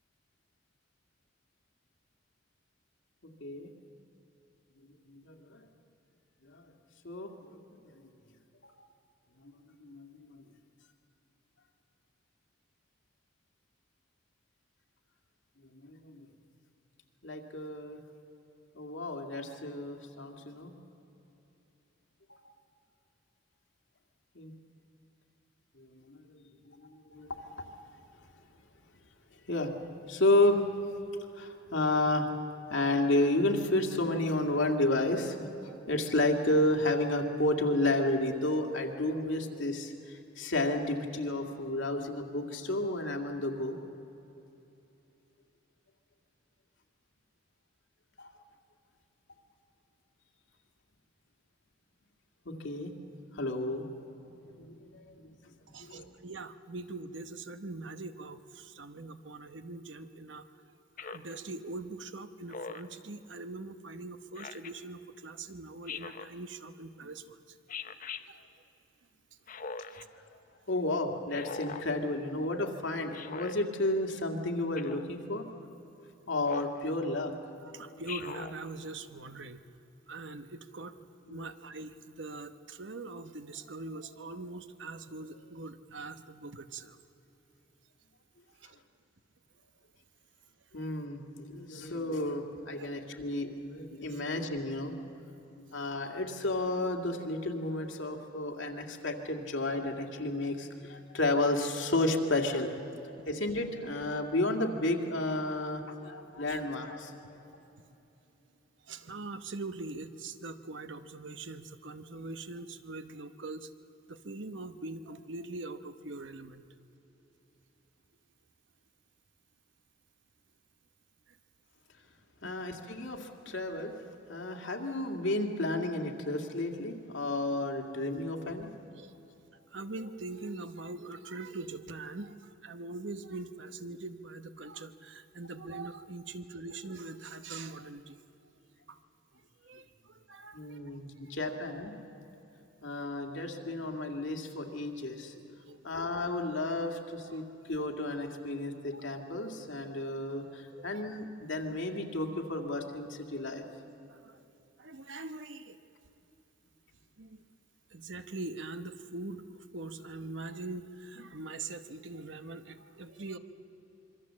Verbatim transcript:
Okay. So, like, uh, oh, wow, that's uh, sounds, you know, in, yeah. So, uh, and uh, you can fit so many on one device. It's like uh, having a portable library. Though I do miss this serendipity of browsing a bookstore when I'm on the go. Okay. Hello. Yeah, me too. There's a certain magic of stumbling upon a hidden gem in a dusty old bookshop in a foreign city. I remember finding a first edition of a classic novel in a tiny shop in Paris once. Oh wow, that's incredible. You know what a find. Was it uh, something you were looking for or pure luck? A pure luck, I was just wondering. And it caught my eye. The thrill of the discovery was almost as good, good as the book itself. Hmm. So I can actually imagine, you know, uh, it's uh, those little moments of uh, unexpected joy that actually makes travel so special, isn't it? Uh, beyond the big uh, landmarks. Ah, absolutely. It's the quiet observations, the conversations with locals, the feeling of being completely out of your element. Uh, speaking of travel, uh, have you been planning any trips lately or dreaming of any? I've been thinking about a trip to Japan. I've always been fascinated by the culture and the blend of ancient tradition with hypermodernity. Hmm, Japan. Uh, that's been on my list for ages. I would love to see Kyoto and experience the temples, and uh, and then maybe Tokyo for bustling city life. Exactly, and the food, of course. I'm imagining myself eating ramen at every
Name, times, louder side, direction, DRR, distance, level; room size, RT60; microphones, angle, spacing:
voice 1, 3.4-3.7 5.1-5.7 6.4-6.7 7.0-8.1 8.6-8.7 9.4-10.4 15.6-16.3 17.2-18.0 18.7-20.7 22.3-22.4 24.3-24.5 25.8-27.4 29.5-29.7 30.1-30.6 31.3-32.3 32.7-43.8 48.2-48.3 52.5-53.0 53.3-53.9 54.5-55.3 55.8-56.1 69.9-70.3 70.7-75.5 76.3-77.9 81.2-81.5 90.7-95.0 95.5-107.1 122.4-123.9 124.3-128.7 140.5-141.9 142.8-145.4 145.8-153.6, left 2 dB, 75° left, 3 dB, 2.2 m, -32 dB
voice 2, 55.7-67.6 68.3-68.4 77.6-79.6 80.1-81.0 81.3-87.0 88.6-88.8 90.8-90.9 92.8-92.9 94.1-94.2 103.1-103.2 106.5-106.6 108.8-113.7 114.1-116.6 121.3-121.4 122.4-122.5 123.4-123.6 128.9-129.2 129.7-138.5 138.9-139.0 139.6-140.8 145.6-145.8 147.3-147.4 150.7-151.0 153.9-154.4 154.8-155.8 157.2-157.4 157.9-163.4, right 2 dB, 70° right, 10 dB, 1.1 m, -43 dB
Speech synthesizer, 61.0-61.3 62.5-63.0 64.4-64.7 65.9-66.3 67.7-68.2 69.5-70.0 71.3-71.9 73.1-73.5 74.8-75.1 76.4-76.8 78.1-78.5, left 5 dB, 45° left, 0.8 m, -41 dB
26.5 x 23.0 x 7.5 m, 3.0 s
head